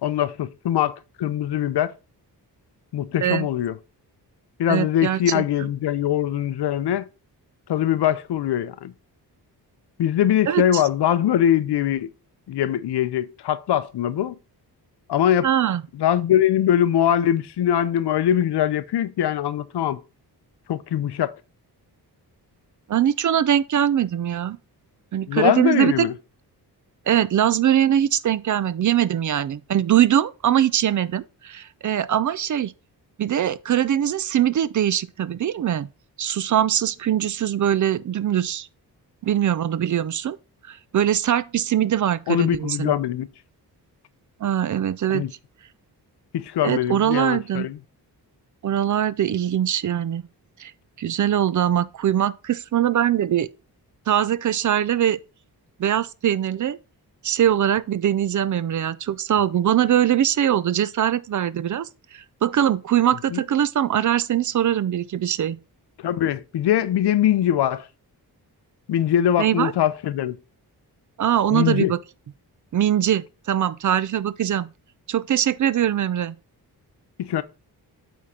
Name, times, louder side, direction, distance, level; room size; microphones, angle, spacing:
voice 1, 0.0-1.9 2.9-3.8 4.6-7.1 7.7-8.9 10.0-12.1 12.5-14.3 15.1-15.5 15.9-20.0 20.7-21.3 25.3-26.1 42.3-43.3 45.1-45.3 46.3-47.8 63.3-63.4 66.0-67.9 68.9-70.4 71.5-71.9 77.2-77.4, left 10 dB, 75° left, 0.6 m, -22 dB
voice 2, 4.7-5.4 10.5-10.8 15.4-15.8 22.9-24.6 25.1-26.1 27.1-32.7 33.2-35.9 36.2-38.7 39.2-40.4 40.7-42.9 44.4-45.2 46.6-47.7 48.6-50.2 50.6-50.7 51.0-53.5 54.1-55.2 55.8-56.8 57.2-65.6 69.4-69.7 71.2-72.0 72.7-74.7 75.1-76.4, right 10 dB, 50° right, 0.4 m, -22 dB
8.6 x 3.7 x 4.2 m
wide cardioid pair, 110°, 40 cm